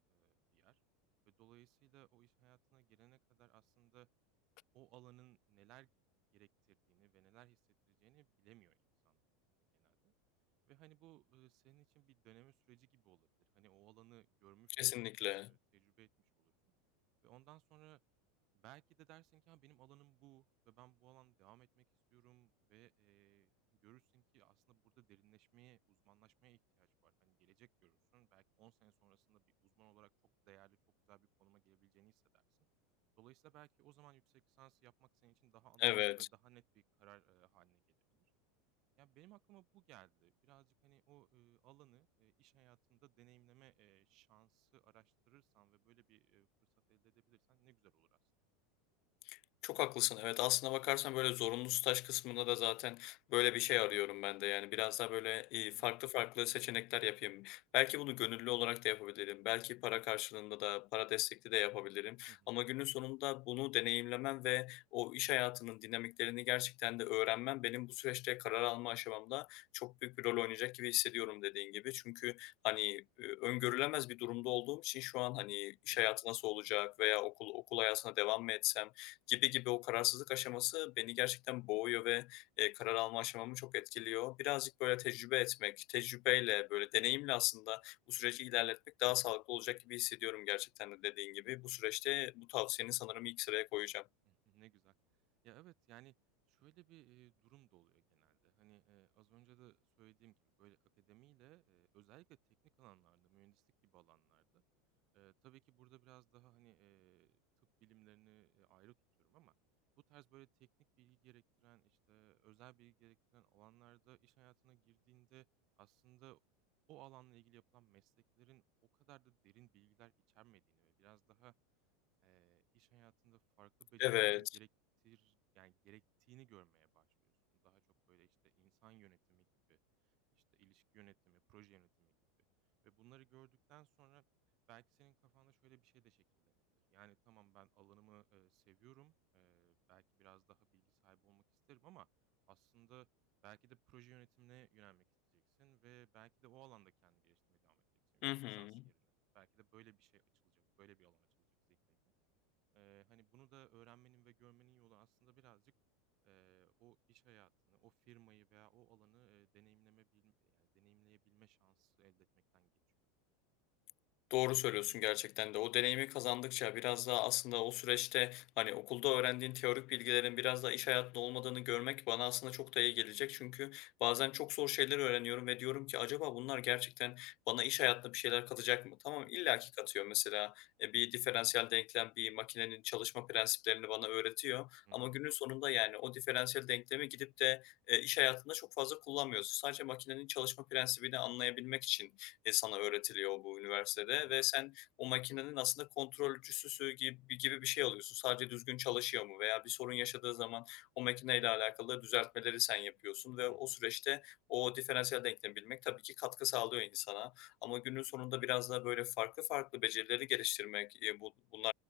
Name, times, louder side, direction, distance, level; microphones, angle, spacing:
voice 1, 0.1-0.8 1.2-4.1 4.7-5.9 6.3-8.8 9.0-9.2 9.7-10.1 10.7-13.3 13.5-16.1 16.4-16.5 17.2-18.0 18.5-21.8 22.1-23.5 23.8-30.1 30.4-30.8 31.1-32.4 33.2-37.8 38.1-38.2 39.0-46.5 46.9-48.1 55.7-55.9 62.3-62.5 75.9-76.1 89.0-89.4 94.2-94.9 95.4-96.2 96.5-102.4 102.8-104.6 105.1-107.4 107.8-109.5 110.1-110.7 111.0-115.5 115.8-116.4 116.9-118.6 118.9-121.5 122.2-124.7 125.0-127.1 127.6-127.8 128.1-129.8 130.0-132.1 132.8-134.2 134.7-136.5 136.9-142.1 142.5-143.1 143.4-145.0 145.3-147.8 148.1-151.3 151.9-152.0 152.7-155.7 156.2-162.3 162.5-162.7 184.9-185.2 194.2-194.5 203.5-203.8, right 19 dB, 45° right, 6.9 m, -64 dB
voice 2, 14.8-15.5 35.8-36.2 49.3-94.0 124.0-124.4 148.2-148.7 164.3-211.7, left 23 dB, 50° left, 0.4 m, -37 dB
supercardioid pair, 145°, 0 cm